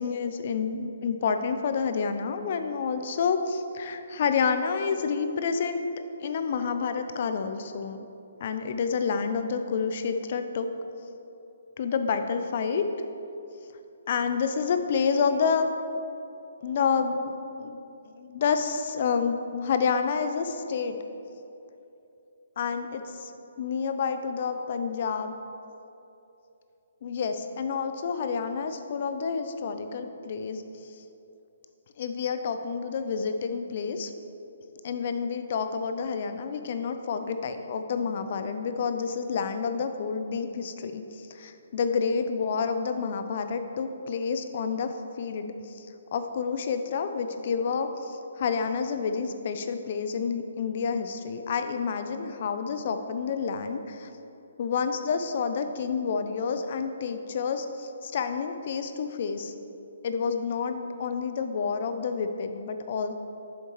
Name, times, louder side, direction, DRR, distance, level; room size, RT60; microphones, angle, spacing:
voice 1, 0.0-5.9 6.2-8.0 8.4-10.7 11.8-12.9 14.1-15.7 16.6-17.2 17.6-17.8 18.1-21.0 22.6-23.3 23.6-25.3 27.0-30.9 32.0-34.1 34.8-54.1 54.6-59.5 60.0-63.1, left 5 dB, 50° left, 8 dB, 0.5 m, -29 dB
7.2 x 7.2 x 3.1 m, 2.8 s
hypercardioid pair, 145°, 0 cm